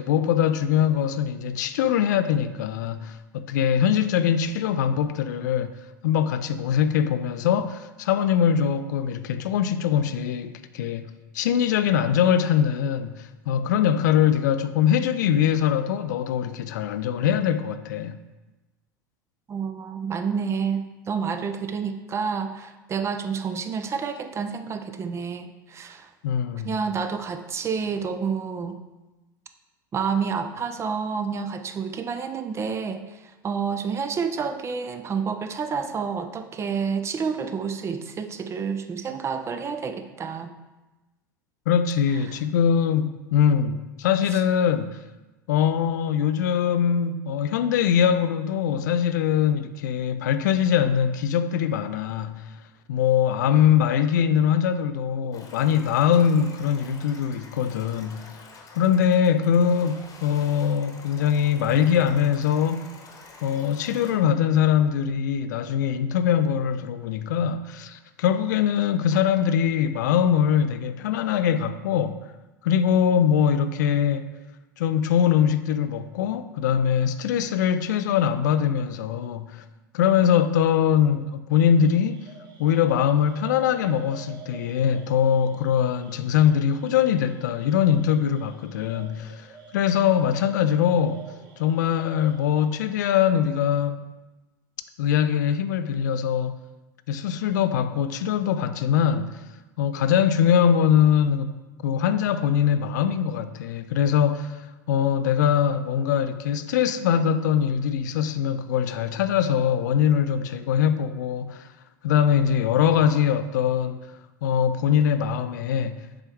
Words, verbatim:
무엇보다 중요한 것은 이제 치료를 해야 되니까 어떻게 현실적인 치료 방법들을 한번 같이 모색해 보면서 사모님을 조금 이렇게 조금씩 조금씩 이렇게 심리적인 안정을 찾는 어, 그런 역할을 네가 조금 해주기 위해서라도 너도 이렇게 잘 안정을 해야 될 것 같아. 어, 맞네. 너 말을 들으니까 내가 좀 정신을 차려야겠다는 생각이 드네. 음, 그냥 나도 같이 너무 마음이 아파서 그냥 같이 울기만 했는데, 어, 좀 현실적인 방법을 찾아서 어떻게 치료를 도울 수 있을지를 좀 생각을 해야 되겠다. 그렇지. 지금 음, 사실은 어, 요즘 어, 현대의학으로도 사실은 이렇게 밝혀지지 않는 기적들이 많아. 뭐, 암 말기에 있는 환자들도 많이 나은 그런 일들도 있거든. 그런데 그, 어, 굉장히 말기 암에서 어, 치료를 받은 사람들이 나중에 인터뷰한 거를 들어보니까 결국에는 그 사람들이 마음을 되게 편안하게 갖고 그리고 뭐 이렇게 좀 좋은 음식들을 먹고 그다음에 스트레스를 최소한 안 받으면서 그러면서 어떤 본인들이 오히려 마음을 편안하게 먹었을 때에 더 그러한 증상들이 호전이 됐다 이런 인터뷰를 봤거든. 그래서 마찬가지로 정말 뭐 최대한 우리가 의학의 힘을 빌려서 이렇게 수술도 받고 치료도 받지만 어, 가장 중요한 거는 그 환자 본인의 마음인 것 같아. 그래서 어, 내가 뭔가 이렇게 스트레스 받았던 일들이 있었으면 그걸 잘 찾아서 원인을 좀 제거해보고 그다음에 이제 여러 가지 어떤 어, 본인의 마음에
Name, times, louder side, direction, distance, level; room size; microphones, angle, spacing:
voice 1, 0.0-5.7 6.0-18.2 26.2-26.8 41.7-45.0 45.5-52.5 52.9-58.3 58.7-62.9 63.4-72.2 72.6-74.2 74.8-79.6 79.9-82.3 82.6-89.4 89.7-91.2 91.6-94.1 95.0-96.6 97.1-99.4 99.8-104.6 104.9-111.7 112.0-114.0 114.4-116.0, left 8 dB, 65° left, 0.4 m, -22 dB
voice 2, 19.5-26.1 26.6-28.8 29.9-40.5 42.3-42.4, right 6 dB, 25° right, 0.5 m, -29 dB
sound 1, 55.3-64.1, left 4 dB, 30° left, 1.0 m, -47 dB
sound 2, 81.5-92.7, right 5 dB, 40° right, 1.3 m, -50 dB
7.0 x 4.5 x 3.5 m
figure-of-eight pair, 80°, 11 cm